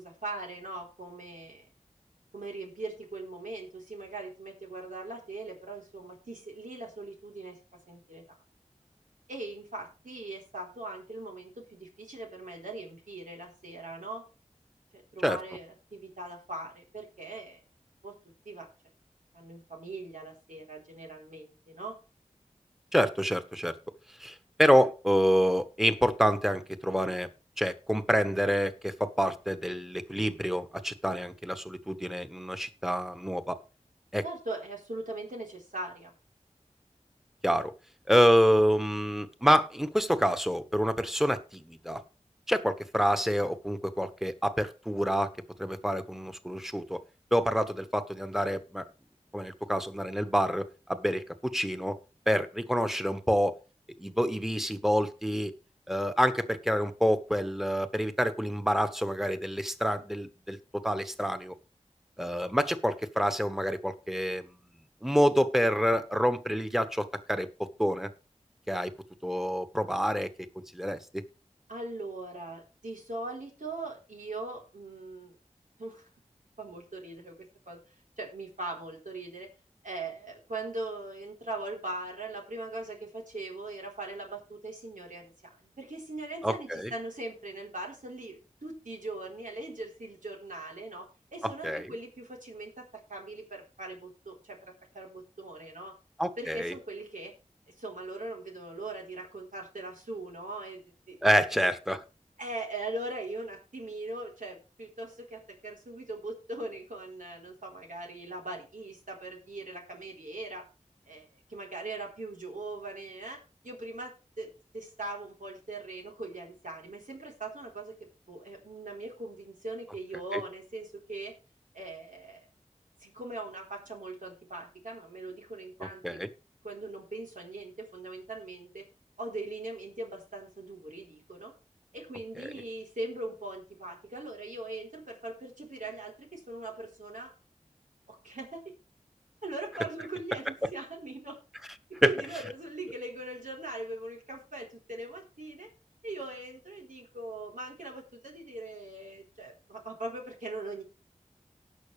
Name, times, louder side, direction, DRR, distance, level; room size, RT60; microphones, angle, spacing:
voice 1, 0.0-1.7 2.3-7.6 7.9-8.4 9.3-14.2 14.9-17.6 18.0-18.1 18.4-18.7 19.3-22.0 34.2-36.1 71.7-75.4 75.8-76.1 76.6-77.4 77.7-77.8 78.2-79.5 79.8-94.6 94.9-95.9 96.4-97.3 97.7-101.2 102.4-110.6 111.1-118.0 118.3-121.3 121.7-122.5 123.0-126.2 126.6-128.8 129.2-131.5 131.9-137.3 138.1-138.7 139.4-141.4 141.9-145.7 146.0-150.8, right 2 dB, 90° right, -1 dB, 4.2 m, -40 dB
voice 2, 22.9-23.7 24.2-27.3 27.6-33.6 34.1-34.2 37.4-37.7 38.1-42.0 42.5-45.3 45.6-47.0 47.3-48.8 49.3-52.0 52.3-53.5 54.0-55.5 55.9-61.5 62.2-64.5 65.0-68.1 68.7-68.9 69.2-70.3 70.7-71.2 86.4-86.9 91.4-91.9 96.2-96.7 101.2-102.0 120.3-120.4 126.0-126.3 132.4-132.5 142.0-142.1, equal, 5° right, 10 dB, 1.6 m, -27 dB
18.5 x 6.3 x 3.4 m, 0.32 s
wide cardioid pair, 40°, 13 cm